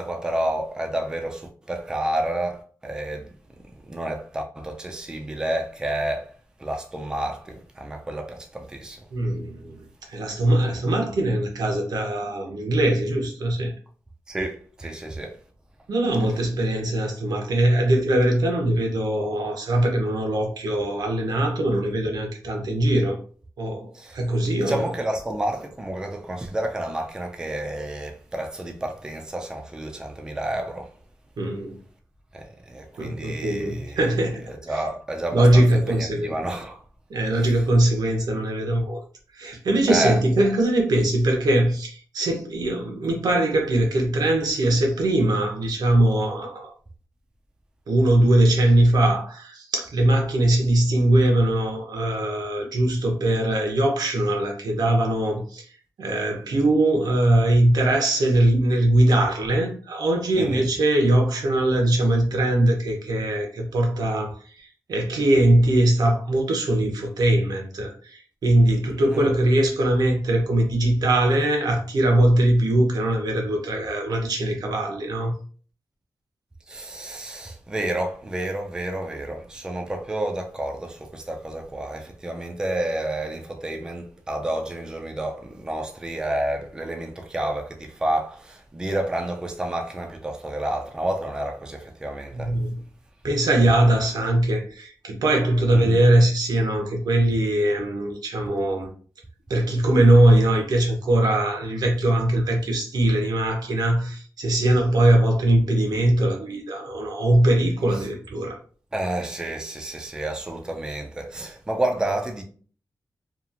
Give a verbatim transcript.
qua però è davvero supercar e non è tanto accessibile, che è l'Aston Martin. A me quella piace tantissimo. Mm. E l'Aston, l'Aston Martin è una casa da inglese, giusto? Sì, sì, sì, sì, sì. Non ho molte esperienze in Aston Martin, a dirti la verità non ne vedo, sarà perché non ho l'occhio allenato, ma non ne vedo neanche tante in giro. Oh, è così? Diciamo o... che l'Aston Martin comunque considera che è una macchina che prezzo di partenza siamo sui duecentomila euro. Mm. E quindi è già, è già abbastanza impegnativa, no? È logica conseguenza, non ne vedo molto. Invece eh. senti, cosa ne pensi? Perché se io, mi pare di capire che il trend sia, se prima, diciamo, uno o due decenni fa, le macchine si distinguevano eh, giusto per gli optional che davano eh, più eh, interesse nel, nel guidarle, oggi invece gli optional, diciamo, è il trend che, che, che porta eh, clienti e sta molto sull'infotainment. Quindi tutto quello che riescono a mettere come digitale attira a volte di più che non avere due, tre, una decina di cavalli, no? Vero, vero, vero, vero. Sono proprio d'accordo su questa cosa qua. Effettivamente eh, l'infotainment ad oggi, nei giorni do- nostri, è l'elemento chiave che ti fa dire prendo questa macchina piuttosto che l'altra. Una volta non era così effettivamente. Pensa agli A D A S anche, che poi è tutto da vedere se siano anche quelli, ehm, diciamo, per chi come noi, no, gli piace ancora il vecchio, anche il vecchio stile di macchina, se siano poi a volte un impedimento alla guida, no? No, o un pericolo addirittura. Eh sì, sì, sì, sì, assolutamente. Ma guarda, ti dico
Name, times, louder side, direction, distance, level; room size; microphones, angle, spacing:
voice 1, 0.0-3.3 3.9-6.3 6.6-9.1 14.3-15.4 23.9-24.2 24.7-30.9 32.3-34.0 34.4-36.8 37.4-37.6 39.9-40.2 60.4-60.7 69.1-69.3 76.7-92.5 95.7-96.0 108.0-108.1 108.9-112.4, right 1 dB, 10° right, 0.3 m, -30 dB
voice 2, 9.1-9.8 10.1-13.7 15.9-23.2 23.6-24.9 31.4-31.8 33.0-34.4 34.7-34.8 35.3-36.4 37.1-39.0 39.3-46.7 47.9-55.7 56.0-75.3 92.3-92.7 93.2-98.9 99.5-108.6, right 1 dB, 85° right, 0.7 m, -21 dB
2.9 x 2.4 x 2.5 m
wide cardioid pair, 170°, 7 cm